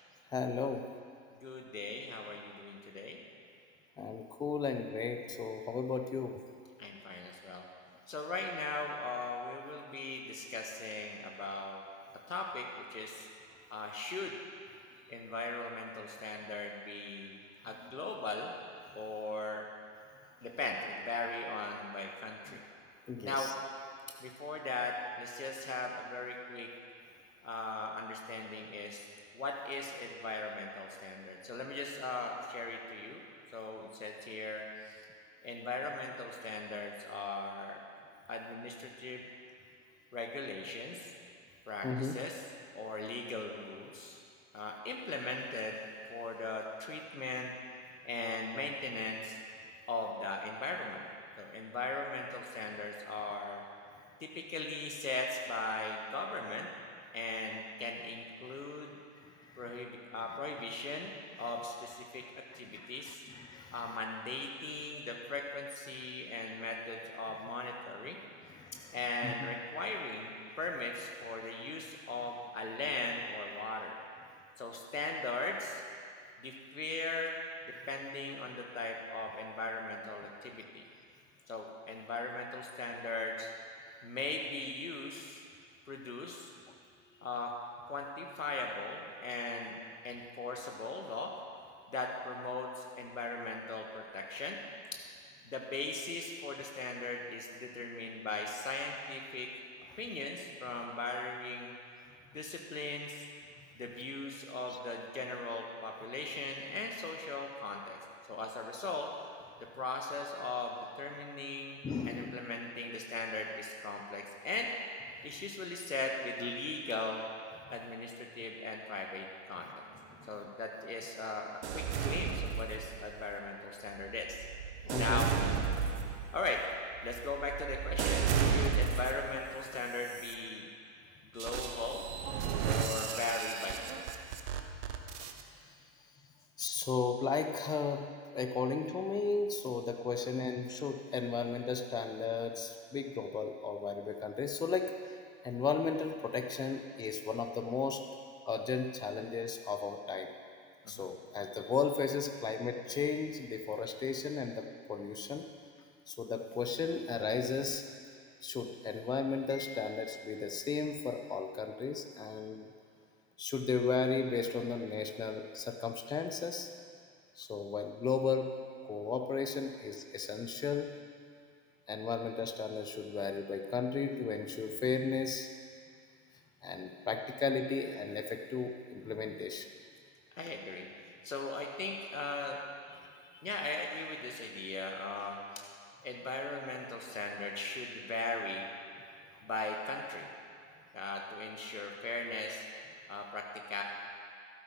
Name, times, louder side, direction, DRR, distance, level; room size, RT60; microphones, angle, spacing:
voice 1, 0.3-0.9 4.0-6.4 17.7-17.9 22.5-22.6 23.1-23.5 41.8-42.3 59.4-59.6 62.7-63.9 68.5-69.0 69.2-69.5 104.7-104.8 111.8-112.4 120.1-120.3 124.8-125.3 132.4-132.7 135.2-135.3 136.6-145.2 145.4-148.1 148.5-150.3 150.9-155.5 156.1-157.8 158.4-162.7 163.4-166.7 167.4-168.5 168.8-170.9 171.9-175.5 176.6-179.7 183.3-183.4, left 5 dB, 10° left, 7 dB, 0.5 m, -35 dB
voice 2, 1.4-3.2 6.8-7.7 8.1-11.8 12.3-13.3 13.7-14.4 15.1-17.4 17.6-18.5 18.9-19.7 20.4-22.6 23.2-23.5 24.2-26.7 27.4-29.0 29.3-33.2 33.5-35.1 35.4-37.8 38.3-39.2 40.1-41.1 41.7-42.5 42.7-44.2 44.5-45.8 46.1-47.5 48.0-49.4 49.9-51.0 51.4-53.6 54.2-56.7 57.1-59.0 59.6-62.2 62.5-63.2 63.7-68.2 68.9-74.0 74.6-75.8 76.4-77.4 77.9-80.8 81.5-83.5 84.0-85.4 85.9-86.5 87.2-87.5 87.9-89.7 90.0-91.3 91.9-94.6 95.4-99.5 100.0-101.7 102.3-103.2 103.7-108.0 108.3-109.1 109.7-114.7 115.2-117.2 117.7-119.9 120.2-124.4 124.9-125.4 126.3-126.6 127.0-130.7 131.3-132.0 132.6-134.2 140.2-140.3 150.8-151.1 180.3-182.6 183.4-185.4 186.0-188.7 189.4-190.3 190.9-192.6 193.1-193.8, left 3 dB, 80° left, 2 dB, 1.6 m, -39 dB
sound 1, 121.6-123.2 123.9-129.4 130.0-130.3 131.4-135.4, right 7 dB, 60° right, 1.0 m, -34 dB
13.0 x 12.0 x 3.8 m, 2.3 s
figure-of-eight pair, 95°, 39 cm